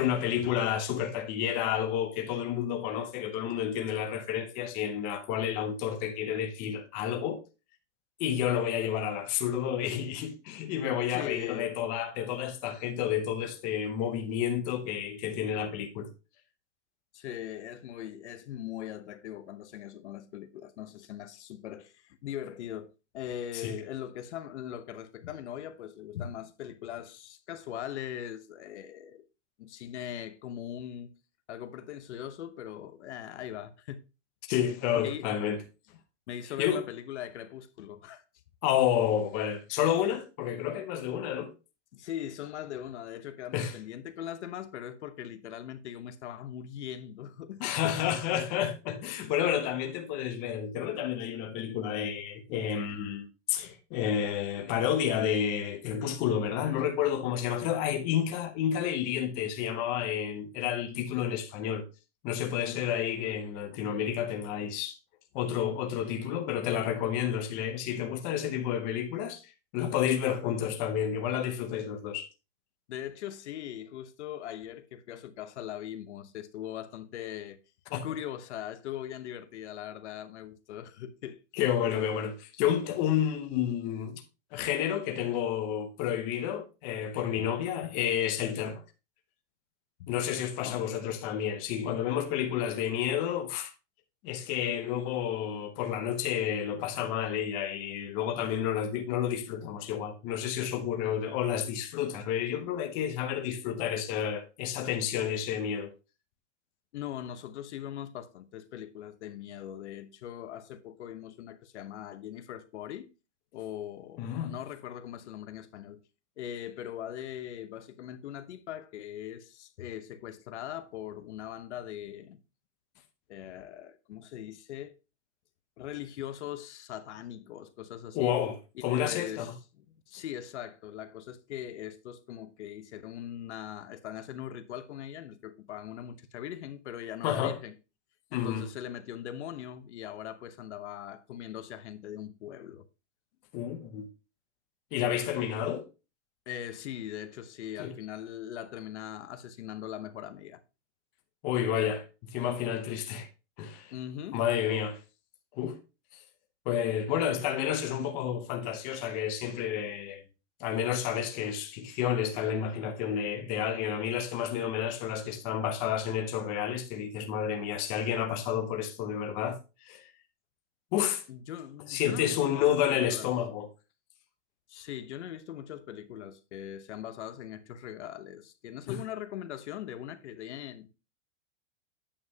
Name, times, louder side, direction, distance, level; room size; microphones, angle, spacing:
voice 1, 0.0-7.4 8.2-16.1 23.5-23.7 34.5-35.6 36.6-36.8 38.6-41.5 43.5-43.7 47.6-61.8 62.2-65.0 65.3-72.3 77.9-78.0 81.5-84.2 84.5-88.8 90.1-93.7 94.2-105.9 114.2-114.5 128.1-128.5 128.8-129.5 137.2-137.6 138.3-138.7 143.5-144.1 144.9-145.8 147.8-147.9 151.4-153.3 153.6-153.9 154.3-155.0 155.5-155.8 156.1-156.2 156.7-160.2 160.6-170.1 170.9-171.2 171.9-173.7 178.9-179.0, left 9 dB, 25° left, 0.7 m, -30 dB
voice 2, 11.1-11.7 17.1-29.2 29.6-31.1 31.5-34.0 35.0-35.3 36.3-38.2 41.9-48.0 64.5-64.7 72.9-77.6 78.0-81.4 87.4-87.5 90.6-90.8 106.9-113.1 113.5-116.0 116.4-122.4 123.3-124.9 125.8-128.3 128.7-129.5 129.8-137.7 138.3-142.9 146.5-150.6 153.9-154.4 171.3-173.3 174.7-180.9, left 11 dB, 70° left, 1.0 m, -40 dB
8.7 x 7.3 x 2.8 m
supercardioid pair, 170°, 36 cm